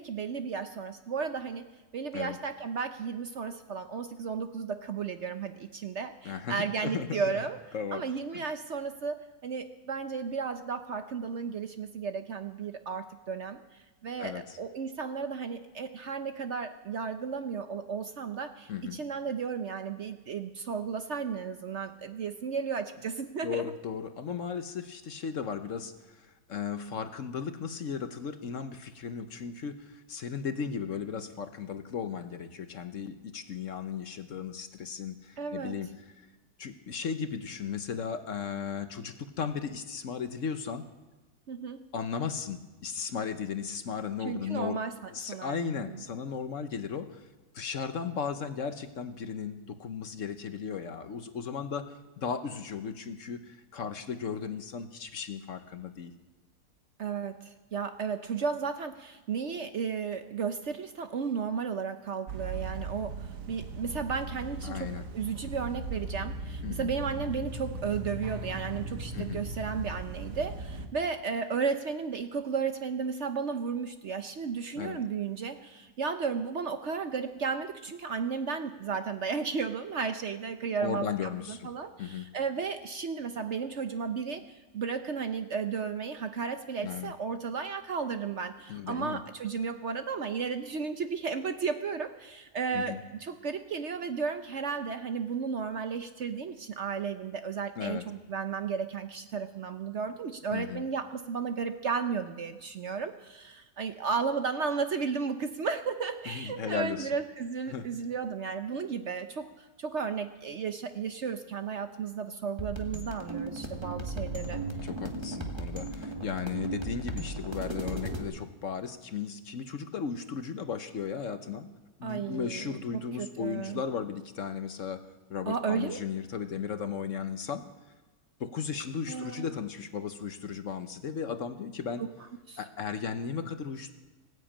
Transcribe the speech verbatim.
ki belli bir yaş sonrası. Bu arada hani belli bir Evet. yaş derken belki yirmi sonrası falan. on sekiz on dokuzu da kabul ediyorum hadi içimde. Ergenlik diyorum. Ama Tamam. yirmi yaş sonrası hani bence birazcık daha farkındalığın gelişmesi gereken bir artık dönem. Ve Evet. o insanları da hani e- her ne kadar yargılamıyor ol- olsam da Hı hı. içimden de diyorum yani bir e, sorgulasaydın en azından e, diyesim geliyor açıkçası. Doğru, doğru. Ama maalesef işte şey de var biraz e, farkındalık nasıl yaratılır inan bir fikrim yok. Çünkü senin dediğin gibi böyle biraz farkındalıklı olman gerekiyor. Kendi iç dünyanın, yaşadığın stresin, ne bileyim. Evet. Çünkü şey gibi düşün mesela e, çocukluktan beri istismar ediliyorsan Hı hı. anlamazsın istismar edilen, istismarın ne olduğunu. Çünkü Ne ol normal sa- S- sana. Aynen sana normal gelir o. Dışarıdan bazen gerçekten birinin dokunması gerekebiliyor ya. O, o zaman da daha üzücü oluyor çünkü karşıda gördüğün insan hiçbir şeyin farkında değil. Evet. Ya evet çocuğa zaten neyi e, gösterirsen onu normal olarak algılıyor. Yani o bir mesela ben kendim için çok Aynen. üzücü bir örnek vereceğim. Hı hı. Mesela benim annem beni çok e, dövüyordu. Yani annem çok Hı şiddet hı. gösteren bir anneydi. Ve e, öğretmenim de ilkokul öğretmenim de mesela bana vurmuştu. Ya şimdi Evet. düşünüyorum büyüyünce. Ya diyorum bu bana o kadar garip gelmedi ki çünkü annemden zaten dayak yiyordum her şeyde Oradan yaramazlık yaptığında görmüşsün. falan. Hı hı. E, ve şimdi mesela benim çocuğuma biri bırakın hani e, dövmeyi hakaret bile etse Aynen. ortalığı ayağa kaldırırım ben. Değil mi? Ama çocuğum yok bu arada ama yine de düşününce bir empati yapıyorum. E, Hı hı. Çok garip geliyor ve diyorum ki herhalde hani bunu normalleştirdiğim için aile evinde özellikle en Evet. çok güvenmem gereken kişi tarafından bunu gördüğüm için Hı hı. öğretmenin yapması bana garip gelmiyordu diye düşünüyorum. Ay, ağlamadan da anlatabildim bu kısmı. Helal Evet olsun. biraz üzül, üzülüyordum yani bunu gibi çok çok örnek yaşa- yaşıyoruz kendi hayatımızda da sorguladığımızda anlıyoruz işte bazı şeyleri. Çok haklısın bu konuda. Yani dediğin gibi işte bu verdiğin örnekte de çok bariz. Kimi, kimi çocuklar uyuşturucuyla başlıyor ya hayatına. Ay Bu meşhur çok duyduğumuz kötü. oyuncular var bir iki tane mesela Robert Aa öyle Downey mi? junior tabii Demir Adam'ı oynayan insan. dokuz yaşında uyuşturucuyla Aa, tanışmış babası uyuşturucu bağımlısı diye ve adam diyor ki ben çok e- kötü. ergenliğime kadar uyuş-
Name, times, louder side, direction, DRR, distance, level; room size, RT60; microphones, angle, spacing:
voice 1, 0.0-1.6 1.9-7.6 7.9-9.2 9.4-23.7 35.4-35.7 41.5-41.8 44.2-46.0 57.0-114.6 122.0-123.8 125.5-126.0 129.1-129.5 132.0-132.1 132.5-132.6, right 5 dB, 55° right, 8 dB, 0.9 m, -34 dB
voice 2, 6.2-7.2 7.7-8.0 8.3-8.4 14.2-14.6 18.7-19.0 23.4-25.9 26.5-35.9 36.6-40.8 41.9-44.8 45.1-47.2 47.5-56.1 64.6-65.1 66.6-66.9 69.1-69.4 74.8-75.0 80.8-81.7 82.0-82.3 86.8-87.1 88.7-89.2 92.7-93.0 97.8-98.1 100.5-100.8 106.3-107.1 107.7-107.9 114.8-121.7 122.0-125.0 125.3-127.6 128.4-132.0 132.6-133.9, left 6 dB, 55° left, 9 dB, 1.1 m, -36 dB
sound 1, 62.3-70.9, right 2 dB, 85° right, 1.8 m, -38 dB
sound 2, 112.6-118.2, right 2 dB, 15° right, 1.6 m, -36 dB
19.0 x 8.0 x 8.7 m, 1.2 s
omnidirectional pair, 1.7 m